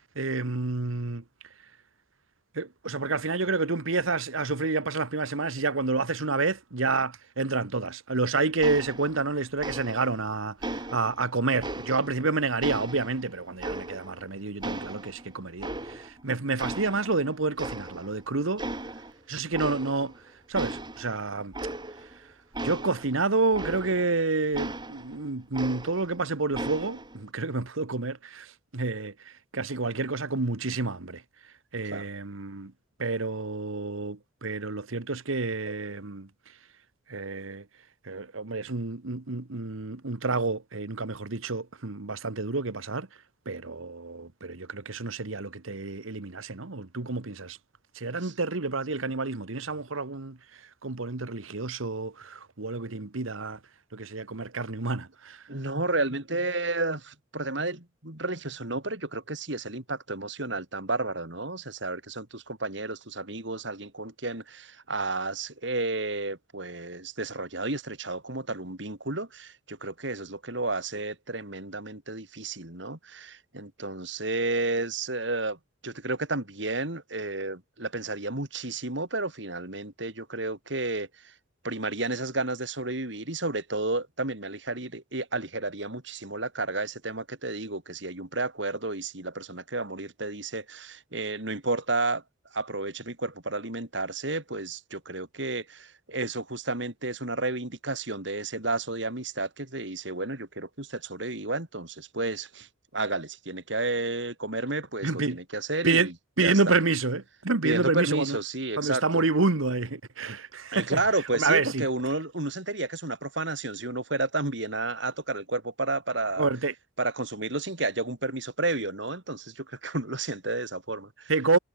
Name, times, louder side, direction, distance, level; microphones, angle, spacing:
voice 1, 0.1-1.2 2.5-18.6 19.3-20.1 20.5-21.5 22.0-22.2 22.6-31.2 31.7-32.7 33.0-36.3 37.1-37.7 38.0-43.1 43.4-47.6 47.9-53.6 53.9-55.4 105.0-105.4 105.8-106.1 106.4-108.4 108.8-111.0 111.3-111.9 116.4-116.7 121.3-121.6, right 3 dB, 90° right, 1.4 m, -29 dB
sound 1, 8.6-9.3 9.6-10.2 10.6-12.2 12.6-14.3 14.6-16.2 16.6-17.3 17.6-18.2 18.6-19.1 19.5-20.2 20.5-24.2 24.5-26.2 26.5-27.2, right 1 dB, 20° right, 5.5 m, -37 dB
voice 2, 55.5-75.6 75.8-81.1 81.6-92.2 92.5-102.7 102.9-106.1 106.4-106.7 107.6-109.2 110.7-116.5 117.0-121.3, right 2 dB, 65° right, 3.8 m, -31 dB
head